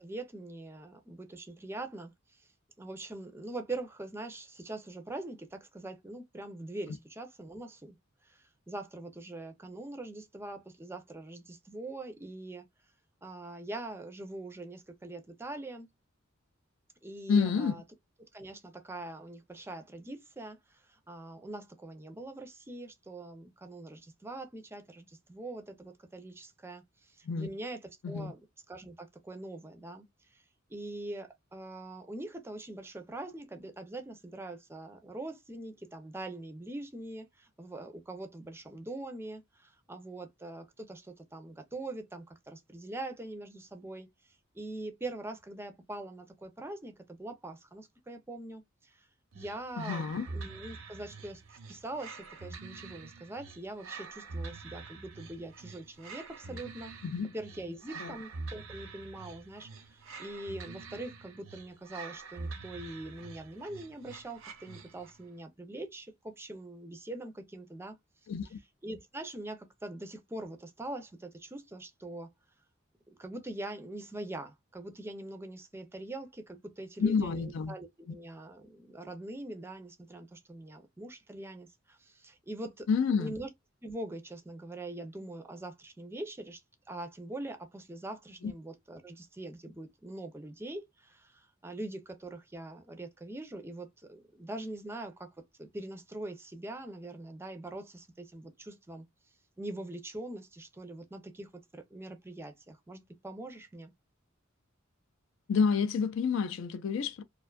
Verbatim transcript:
Совет, мне будет очень приятно. В общем, ну, во-первых, знаешь, сейчас уже праздники, так сказать, ну, прям в двери стучатся на носу. Завтра вот уже канун Рождества, послезавтра Рождество, и а, я живу уже несколько лет в Италии, и М. а, тут, тут, конечно, такая у них большая традиция. А, у нас такого не было в России, что канун Рождества отмечать, Рождество вот это вот католическое. Для Мгм. меня это Мгм. все, скажем так, такое новое, да. И а, у них это очень большой праздник, обе- обязательно собираются родственники, там дальние, ближние, в- у кого-то в большом доме, а вот, э, кто-то что-то там готовит, там как-то распределяют они между собой. И первый раз, когда я попала на такой праздник, это была Пасха, насколько я помню. Я, Ага. м, ну, сказать, что я с- вписалась, это, конечно, ничего не сказать. Я вообще чувствовала себя, как будто бы я чужой человек абсолютно. Мгм. Во-первых, я язык Да. там толком не понимала, знаешь. И, во-вторых, как будто мне казалось, что никто и на меня внимания не обращал, как-то не пытался меня привлечь к общим беседам каким-то, да. Мгм. И, ты знаешь, у меня как-то до сих пор вот осталось вот это чувство, что как будто я не своя, как будто я немного не в своей тарелке, как будто эти люди, они Понимаю, не да. стали для меня родными, да, несмотря на то, что у меня вот муж итальянец. И вот М. немножко с тревогой, честно говоря, я думаю о завтрашнем вечере, шт- а тем более о послезавтрашнем вот э, Рождестве, где будет много людей, а, люди, которых я редко вижу, и вот э, даже не знаю, как вот перенастроить себя, наверное, да, и бороться с вот этим вот чувством невовлеченности, что ли, вот на таких вот вр- мероприятиях. Может быть, поможешь мне? Да, я тебя понимаю, о чем ты говоришь.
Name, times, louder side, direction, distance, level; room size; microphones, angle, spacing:
voice 1, 0.0-2.1 2.8-7.9 8.2-12.6 13.2-15.9 17.0-17.8 18.2-28.4 28.7-30.1 30.3-30.4 30.7-44.1 44.5-49.1 49.3-51.4 51.7-56.9 57.3-68.0 68.4-68.5 68.8-72.3 73.2-82.9 83.2-83.5 83.8-86.6 86.9-95.3 95.6-99.1 99.6-103.9, right 2 dB, 10° right, 0.4 m, -43 dB
voice 2, 17.3-17.8 27.3-27.5 28.0-28.3 49.8-50.3 57.0-57.3 58.0-58.1 68.3-68.6 77.0-77.7 82.9-83.3 88.4-88.5 105.5-107.2, left 5 dB, 65° left, 0.4 m, -29 dB
sound 1, 49.3-65.2, right 4 dB, 85° right, 0.7 m, -46 dB
2.4 x 2.3 x 2.2 m
head